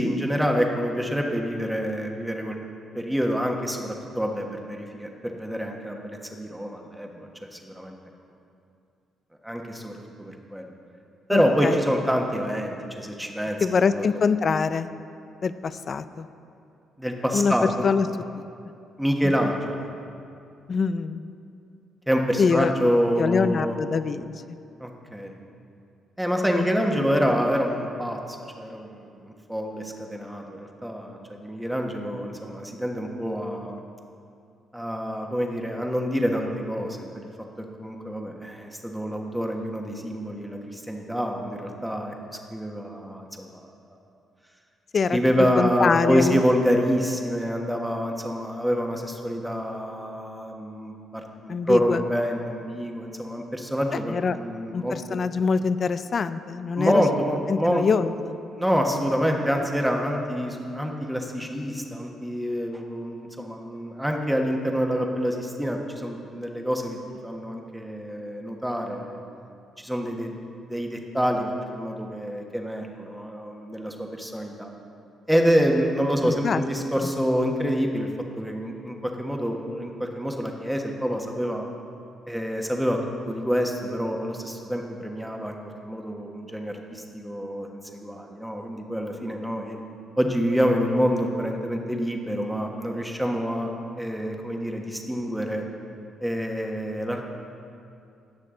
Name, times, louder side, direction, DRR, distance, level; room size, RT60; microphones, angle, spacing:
voice 1, 0.0-2.6 2.9-7.9 9.4-10.7 11.3-13.6 13.9-14.0 17.0-17.9 19.0-19.9 22.1-23.8 24.8-25.3 26.2-33.8 34.7-37.3 37.6-42.1 42.5-43.7 45.1-55.2 56.8-57.8 58.5-67.0 67.2-69.2 69.8-70.4 70.7-74.7 75.3-78.1 78.4-81.7 82.3-83.0 83.3-85.5 85.8-89.8 90.2-93.7 94.0-95.6 96.2-97.2, equal, 5° right, 2 dB, 1.3 m, -27 dB
voice 2, 11.3-11.8 13.6-14.9 15.4-16.3 17.3-17.5 17.8-18.1 20.7-21.3 22.4-22.7 23.2-24.3 44.9-45.2 45.6-46.4 51.5-52.0 54.1-54.4 54.7-57.0 57.5-58.1 76.2-76.6, left 5 dB, 45° left, 12 dB, 0.4 m, -24 dB
16.5 x 6.6 x 3.8 m, 2.5 s
cardioid pair, 90°, 0 cm